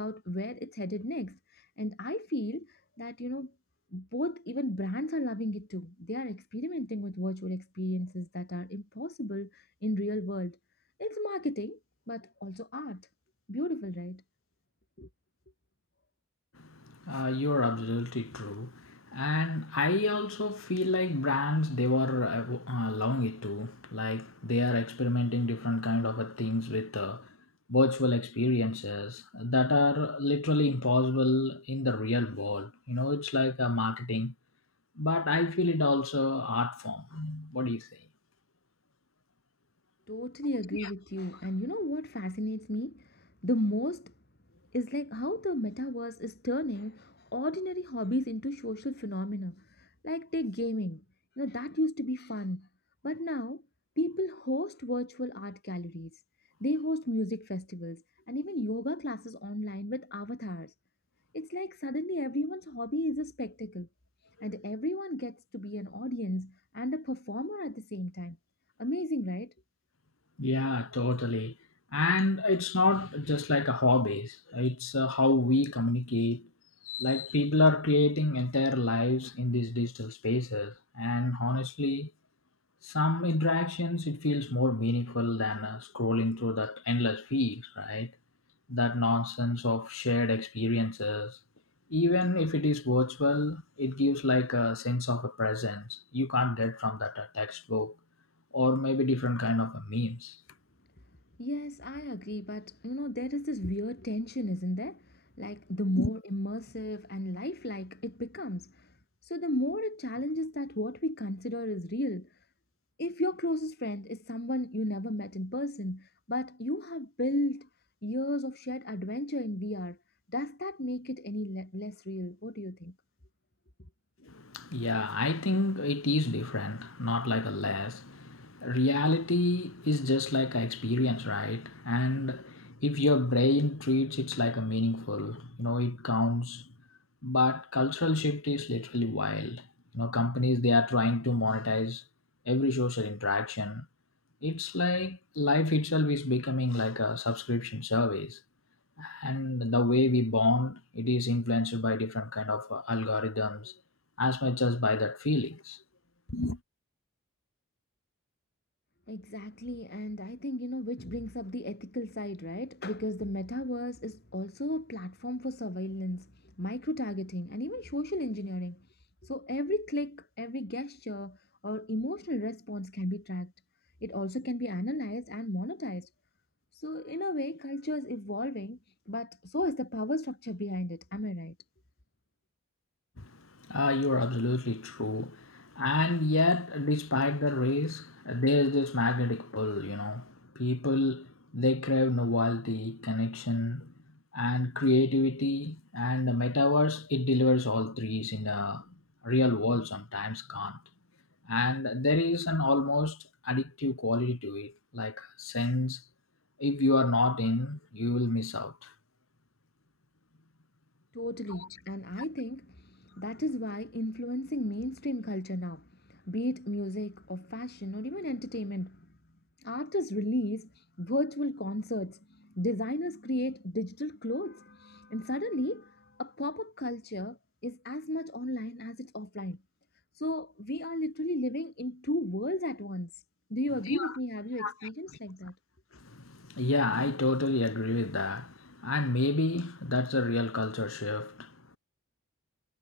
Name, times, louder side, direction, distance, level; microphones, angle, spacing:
voice 1, 0.0-3.5 3.9-10.6 11.0-11.8 12.1-13.1 13.5-14.2 15.0-15.1 40.1-44.1 44.7-51.0 51.4-52.7 53.0-53.6 54.0-56.2 56.6-60.7 61.3-63.9 64.4-68.4 68.8-69.5 101.4-108.9 109.2-112.3 113.0-117.7 118.0-120.0 120.3-122.9 159.1-171.4 171.6-173.5 174.0-176.1 176.7-178.8 179.1-181.5 211.1-219.1 219.6-227.4 227.6-229.6 230.1-233.2 233.5-235.5, left 1 dB, 45° left, 3.4 m, -34 dB
voice 2, 17.0-27.3 27.7-34.3 35.0-37.9 40.7-40.9 70.4-71.5 71.9-76.5 76.8-82.1 82.8-88.1 88.7-91.4 91.9-98.0 98.5-100.4 106.0-106.1 124.2-136.7 137.2-139.7 139.9-142.0 142.5-143.9 144.4-148.4 149.0-153.7 154.2-155.8 156.3-156.6 183.7-191.3 191.5-193.9 194.3-198.8 199.2-200.8 201.5-203.2 203.4-206.0 206.6-208.9 211.5-211.7 233.9-234.1 234.6-234.7 236.1-241.5, left 2 dB, 65° left, 1.9 m, -28 dB
head